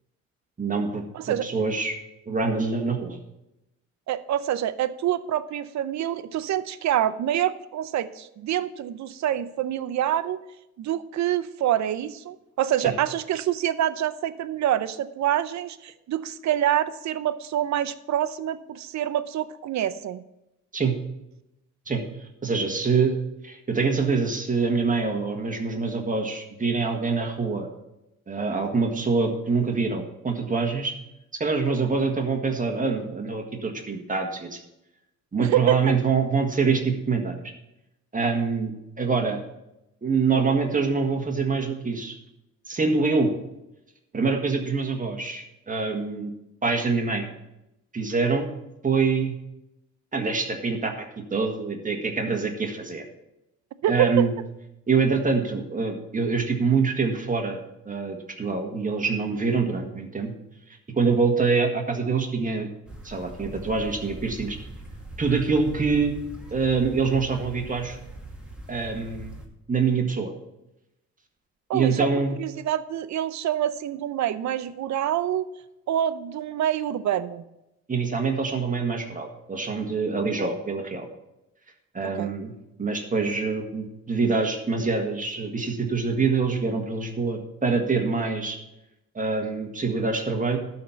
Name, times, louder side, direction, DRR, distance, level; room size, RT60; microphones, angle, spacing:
voice 1, 0.6-2.0 2.3-3.2 12.8-12.9 20.7-20.9 21.9-23.2 23.4-27.7 28.3-30.9 31.4-34.6 35.3-37.3 38.1-38.7 39.0-39.4 40.0-42.1 42.7-43.3 44.1-46.3 46.6-47.3 47.9-48.5 48.8-49.3 50.1-51.1 51.3-53.0 53.9-54.3 54.9-57.6 57.9-60.3 60.9-62.7 63.0-64.6 65.2-66.2 66.5-68.0 68.7-69.3 69.7-70.3 71.7-72.4 77.9-81.1 81.9-82.5 82.8-88.6 89.2-90.6, right 4 dB, 25° right, 4 dB, 1.7 m, -25 dB
voice 2, 1.1-1.5 4.1-10.4 10.8-20.2 35.4-35.9 53.8-54.3 71.7-72.1 72.4-75.5 75.9-77.4 80.4-80.5 82.0-82.3, right 11 dB, 65° right, 14 dB, 0.7 m, -26 dB
sound 1, 62.9-69.5, right 1 dB, 5° right, 2.2 m, -41 dB
12.5 x 4.4 x 7.2 m, 0.90 s
cardioid pair, 90°, 30 cm